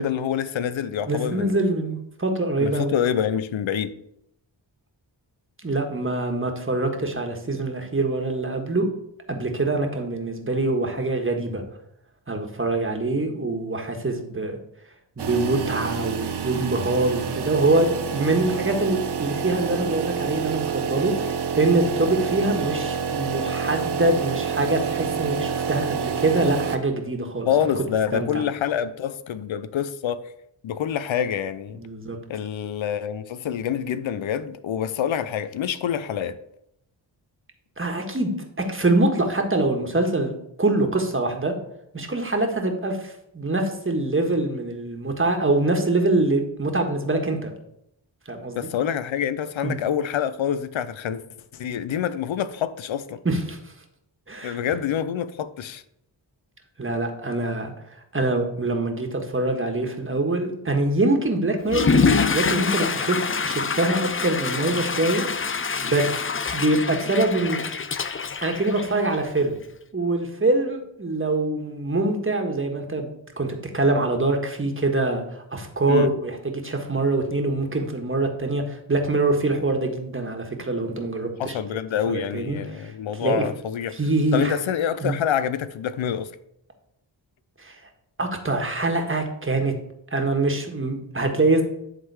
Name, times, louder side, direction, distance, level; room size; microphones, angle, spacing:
voice 1, 0.0-1.6 2.6-3.9 27.5-30.2 30.6-31.8 32.3-36.4 48.6-51.2 51.5-53.2 54.4-55.8 75.9-76.1 81.4-84.0 84.3-86.3, left 9 dB, 85° left, 0.6 m, -26 dB
voice 2, 1.1-2.9 5.6-8.9 9.3-11.6 12.3-14.6 15.2-27.5 28.1-28.4 31.7-32.2 37.8-40.3 40.6-41.5 41.9-47.5 48.3-48.7 49.6-49.8 53.2-53.6 54.3-54.6 56.8-57.7 58.1-66.1 66.5-67.6 68.4-69.5 69.9-73.1 73.4-81.6 82.1-82.9 83.2-83.5 83.9-84.6 85.0-85.2 87.6-87.7 88.2-89.7 90.1-91.6, right 2 dB, 25° right, 1.5 m, -24 dB
sound 1, 15.2-26.8, right 6 dB, 60° right, 0.8 m, -28 dB
Water / Toilet flush, 61.6-69.4, left 5 dB, 30° left, 0.5 m, -25 dB
11.0 x 3.7 x 4.7 m
cardioid pair, 65°, 46 cm